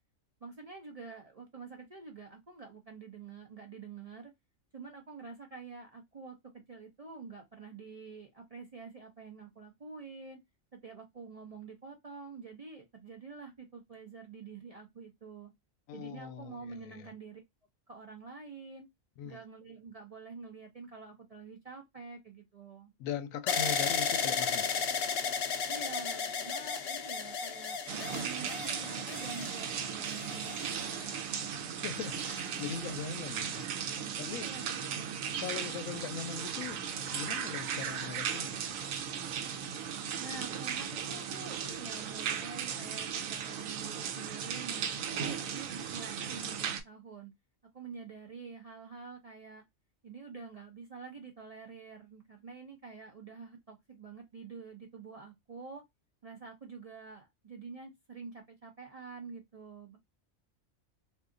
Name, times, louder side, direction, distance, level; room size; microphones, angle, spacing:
voice 1, 0.4-4.3 4.7-6.4 6.7-10.4 10.7-15.5 15.9-17.4 17.9-18.9 19.2-22.9 25.7-31.3 34.2-35.3 40.2-47.3 47.7-49.6 50.0-55.8 56.2-60.0, right 4 dB, 45° right, 0.5 m, -47 dB
voice 2, 15.9-17.1 19.2-19.4 23.0-24.9 31.8-34.5 35.4-38.7, left 8 dB, 85° left, 1.0 m, -41 dB
sound 1, 23.5-31.5 32.2-32.8, left 6 dB, 60° left, 0.7 m, -34 dB
sound 2, 27.9-46.8, right 8 dB, 85° right, 1.0 m, -37 dB
2.7 x 2.4 x 3.6 m
omnidirectional pair, 1.4 m